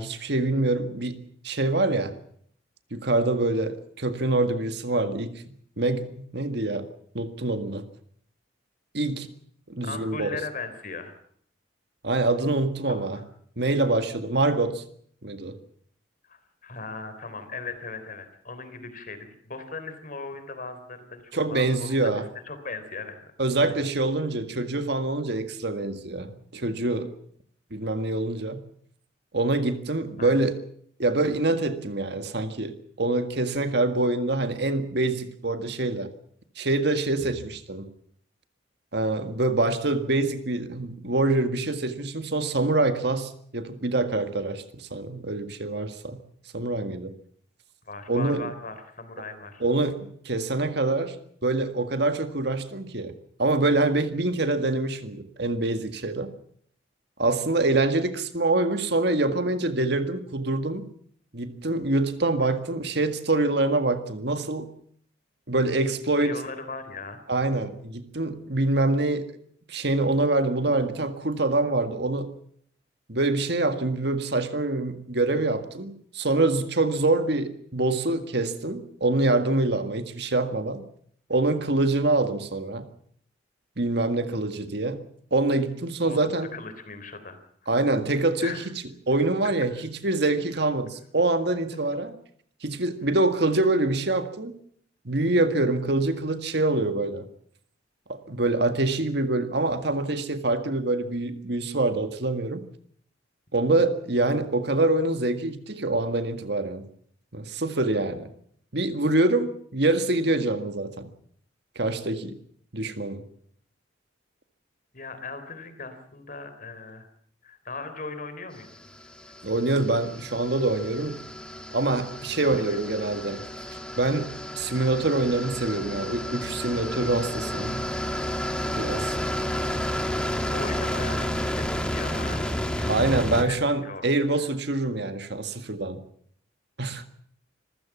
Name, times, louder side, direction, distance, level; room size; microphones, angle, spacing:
voice 1, 0.0-2.1 2.9-5.4 5.8-6.9 7.1-7.9 8.9-9.3 9.7-10.4 12.0-13.2 13.6-14.8 15.2-15.6 21.3-22.2 23.4-27.1 27.7-28.6 29.3-30.6 31.0-36.1 36.6-37.9 38.9-46.2 46.5-47.1 48.1-48.4 49.6-51.2 51.4-53.1 53.4-56.3 57.2-60.8 61.3-64.7 65.5-66.4 67.3-69.3 69.7-72.3 73.1-80.8 81.3-82.9 83.8-85.0 85.3-86.5 87.7-88.6 89.1-92.1 92.6-94.6 95.1-97.3 98.1-102.7 103.5-106.9 107.3-108.3 108.7-111.1 111.8-112.3 112.7-113.3 119.4-121.2 121.7-123.4 124.0-127.9 128.8-129.2 132.9-136.0 136.8-137.0, right 2 dB, 60° right, 1.8 m, -25 dB
voice 2, 9.8-11.1 12.9-13.2 16.3-23.3 23.6-23.8 30.2-30.4 47.8-49.6 66.2-67.2 86.0-86.2 86.5-87.7 88.4-88.6 114.9-117.1 117.4-118.7 122.4-123.2 130.5-132.5 132.8-133.1 133.5-134.1, left 3 dB, 45° left, 3.8 m, -38 dB
sound 1, 118.8-133.4, equal, 5° left, 2.0 m, -31 dB
25.5 x 15.5 x 7.3 m
head